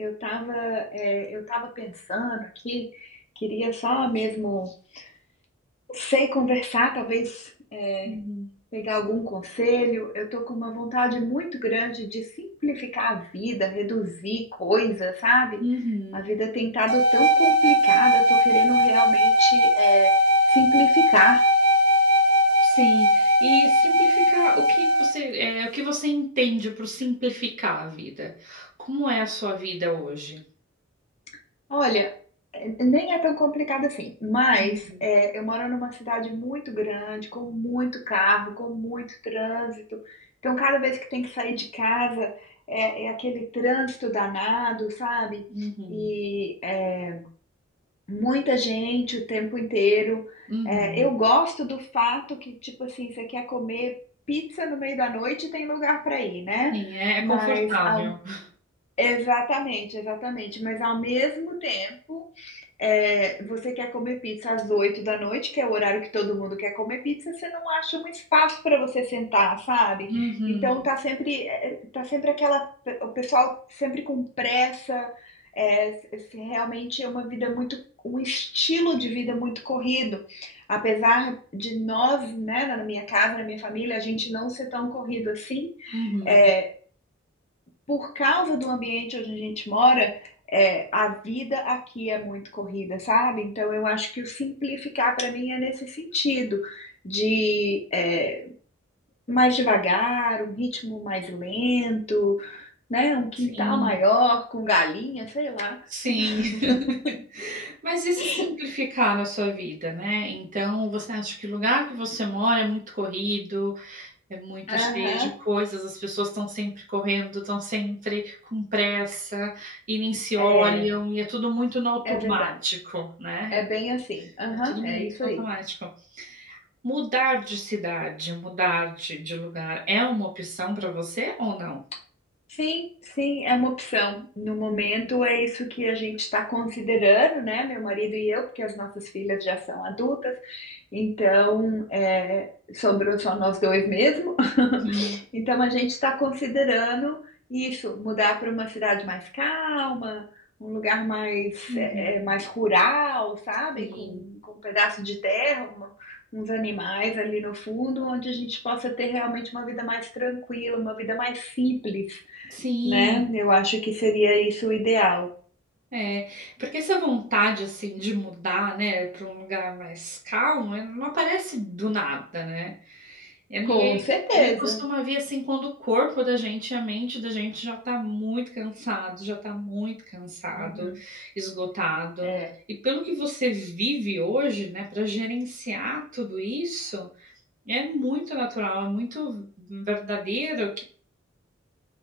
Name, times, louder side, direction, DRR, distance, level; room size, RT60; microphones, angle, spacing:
voice 1, 0.0-3.1 3.4-5.0 5.9-8.2 8.7-15.6 16.1-20.1 20.5-21.4 31.7-32.1 32.5-39.8 40.1-40.2 40.4-42.3 42.7-47.3 48.1-50.2 50.7-53.9 54.3-56.7 57.2-58.1 59.0-73.5 73.8-75.1 75.5-75.9 76.3-77.7 78.0-86.7 87.9-98.4 99.3-105.8 106.0-106.8 108.2-108.4 114.7-115.3 120.4-120.8 122.1-122.5 123.5-125.4 132.5-138.9 139.1-147.2 147.5-150.2 150.6-162.5 162.8-165.3 173.7-174.8 180.5-181.0 182.2-182.5, left 1 dB, 35° left, 3 dB, 0.6 m, -25 dB
voice 2, 8.0-8.5 15.6-16.2 22.6-30.4 34.6-35.0 45.5-46.1 50.5-51.1 56.7-58.4 70.1-70.8 85.9-86.5 103.5-104.0 105.9-123.6 124.6-126.6 126.8-131.8 134.7-134.8 144.8-145.2 151.7-152.3 153.8-154.2 162.5-163.3 165.9-174.0 174.3-182.3 182.8-187.3 187.7-190.8, equal, 40° right, -1 dB, 0.9 m, -28 dB
sound 1, 16.9-25.1, equal, 90° right, 0.5 m, -18 dB
3.4 x 2.4 x 4.0 m, 0.41 s
head